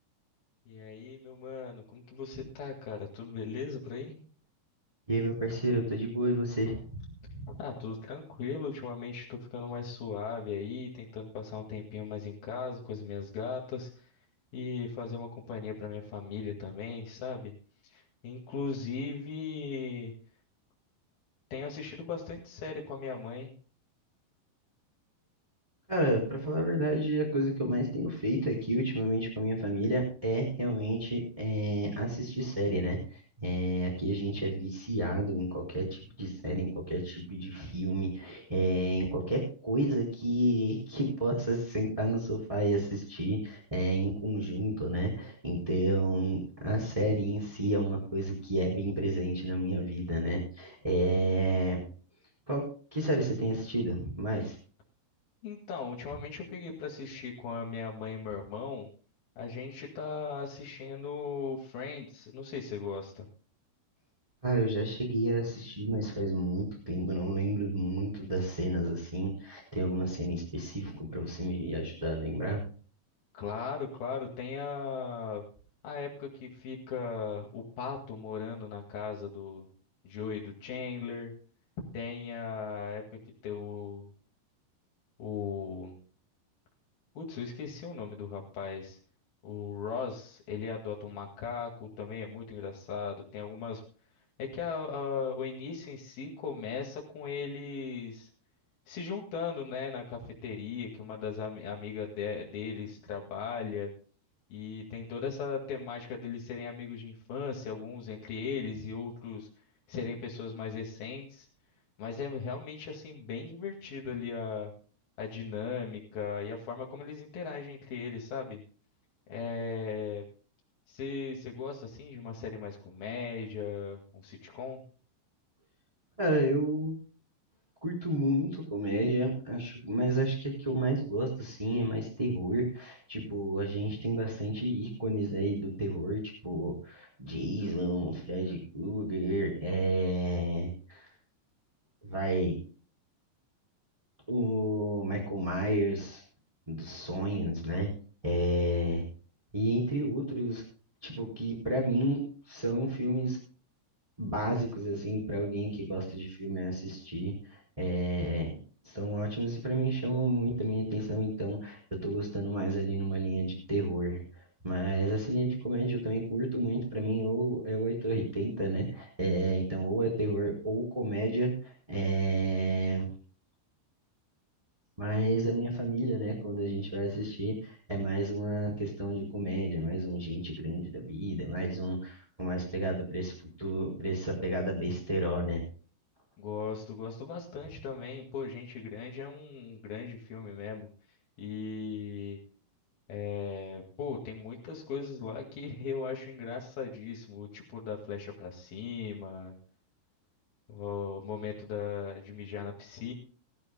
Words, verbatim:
E aí, meu mano, como que você tá, cara? Tudo beleza por aí? E aí, meu parceiro, tô de boa e você? Ah, tudo tranquilo. Ultimamente tô ficando mais suave aí, tentando passar um tempinho mais em casa com as minhas gatas e fazer uma companhia pra minha família também, sabe? Inclusive, tenho assistido bastante série com a minha mãe. Cara, pra falar a verdade, a coisa que eu mais tenho feito aqui ultimamente com a minha família é realmente é, assistir série, né? É, aqui a gente é viciado em qualquer tipo de série, em qualquer tipo de filme, é, em qualquer coisa que, que possa sentar no sofá e assistir é, em conjunto, né? Então, a série em si é uma coisa que é bem presente na minha vida, né? É, qual, que série você tem assistido mais? Então, ultimamente eu peguei pra assistir com a minha mãe e meu irmão. A gente tá assistindo Friends, não sei se você gosta. Cara, eu já cheguei a assistir, mas faz muito tempo, eu não lembro muito das cenas assim. Tem alguma cena específica pra você me ajudar a lembrar? Claro, claro, tem a, a época que fica o Pato morando na casa do Joey e do Chandler, tem a época que tem o, o... Putz, eu esqueci o nome do rapaz. O Ross, ele adota um macaco, também é muito engraçado. Tem algumas. É que a, a- o início em si começa com eles se juntando, né, na cafeteria, que uma das ami amigas de- deles trabalha. E tem toda essa temática deles serem amigos de infância, alguns entre eles e outros serem pessoas mais recentes. Mas é realmente assim bem divertido ali a, a dinâmica e a forma como eles interagem entre eles, sabe? É... Você gosta assim de uma série mais comédia, um sitcom? Cara, eu curto muito comédia, acho, mas acho que a que eu mais gosto assim é mais terror. Tipo, a gente tem bastante ícones aí do terror, tipo Jason, Freddy Krueger, é... vai o Michael Myers dos sonhos, né? É, e entre outros, tipo, que pra mim são filmes básicos, assim, pra alguém que gosta de filme assistir. É, são ótimos e pra mim chamam muito a minha atenção, então eu tô gostando mais ali numa linha de terror. Mas essa linha de comédia eu também curto muito, pra mim ou é oitocentos e oitenta, né? É, então ou é terror ou comédia. É, mas a minha família, né, quando a gente vai assistir, é mais uma questão de comédia, mais um gente grande da vida, mais um, um mais pegada para esse futuro, para essa pegada besterol, né? Gosto, gosto bastante também. Pô, Gente Grande é um grande filme mesmo. E é, pô, tem muitas coisas lá que eu acho engraçadíssimo, o tipo da flecha pra cima, o momento da, de mijar na piscina.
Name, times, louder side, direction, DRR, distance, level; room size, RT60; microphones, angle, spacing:
voice 1, 0.7-4.2 7.5-14.1 14.5-17.5 17.8-20.1 21.5-23.5 55.4-58.9 59.4-63.3 73.3-75.4 75.8-79.7 80.0-81.3 81.9-84.1 85.2-85.9 87.2-89.0 89.4-93.8 94.4-98.3 98.9-103.9 104.5-111.5 112.0-114.7 115.2-118.6 119.3-120.2 120.9-124.8 186.4-192.4 193.1-199.6 200.7-203.1, left 5 dB, 60° left, 0 dB, 3.8 m, -38 dB
voice 2, 5.1-7.0 7.3-7.5 25.9-51.8 52.5-52.6 52.9-54.6 64.4-72.6 126.2-127.0 127.8-141.1 142.0-142.5 144.3-146.2 146.7-147.9 148.2-149.0 149.5-150.6 151.0-153.4 154.2-158.5 158.8-173.1 175.0-185.6, right 1 dB, 10° right, -3 dB, 3.9 m, -31 dB
21.5 x 13.0 x 2.2 m, 0.40 s
omnidirectional pair, 5.0 m